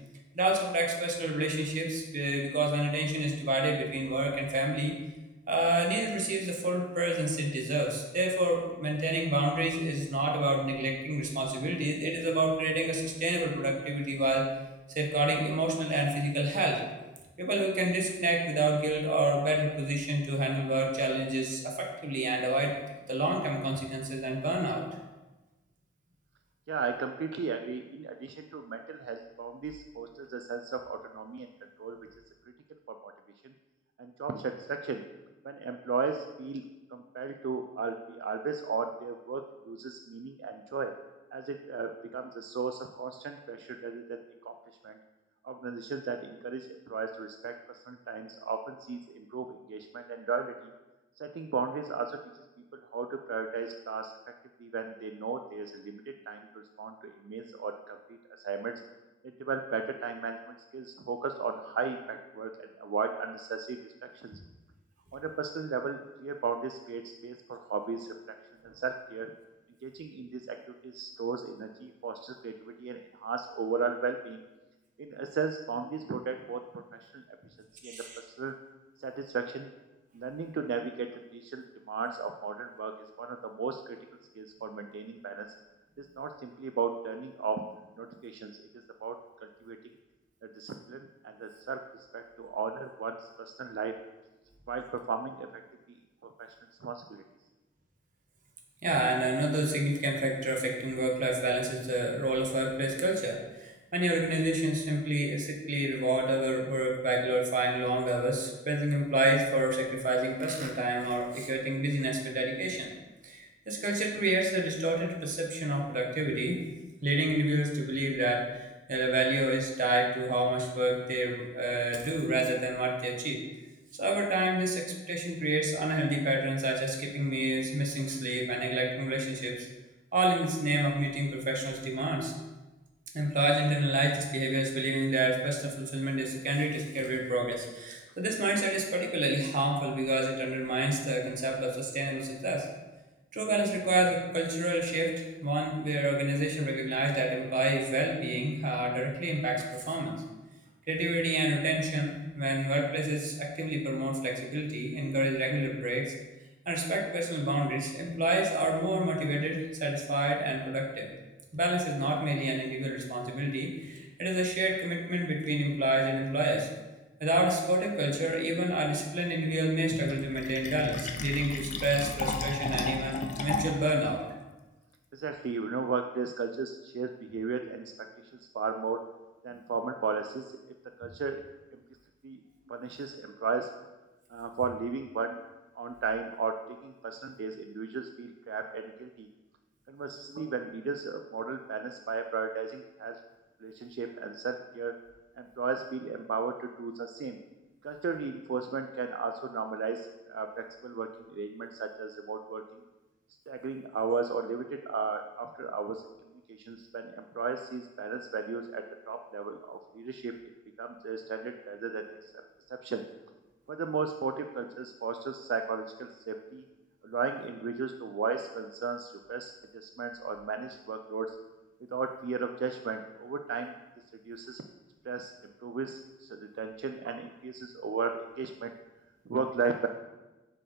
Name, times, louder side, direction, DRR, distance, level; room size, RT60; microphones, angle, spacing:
voice 1, 0.3-4.9 5.5-14.5 14.9-16.8 17.4-22.7 23.1-24.8 77.8-78.2 98.8-112.9 113.2-116.6 117.0-123.4 124.0-129.7 130.1-132.3 133.1-142.7 143.3-150.1 150.9-156.1 156.7-161.1 161.5-166.7 167.2-174.2 190.3-190.4, right 1 dB, 45° right, 2 dB, 1.2 m, -29 dB
voice 2, 26.7-31.5 31.8-32.0 32.9-33.1 33.4-33.5 34.0-35.0 35.4-40.9 41.3-44.2 44.4-44.6 44.8-45.0 45.4-50.7 51.2-52.2 52.7-54.2 54.6-58.2 58.4-58.7 59.2-64.4 65.1-68.1 68.6-69.3 69.8-70.6 70.8-74.4 75.0-76.6 76.9-77.2 77.8-78.5 79.0-79.7 80.1-84.0 84.4-85.5 86.0-87.6 88.0-89.8 90.4-93.9 94.7-95.6 96.2-96.5 96.8-97.2 175.1-177.9 178.3-179.0 179.4-180.6 181.0-181.4 181.7-181.8 182.2-182.4 182.7-183.7 184.3-185.4 185.8-189.3 189.9-193.2 193.6-194.9 195.4-197.4 197.8-202.8 203.5-206.0 206.5-210.3 210.8-212.3 212.7-213.0 213.7-216.6 217.0-221.4 221.9-223.8 224.3-224.6 225.0-228.7 229.3-229.9, right 5 dB, 70° right, 7 dB, 0.4 m, -35 dB
Fill (with liquid), 169.9-173.9, left 3 dB, 45° left, 0.6 m, -34 dB
7.4 x 4.6 x 5.1 m, 1.1 s
head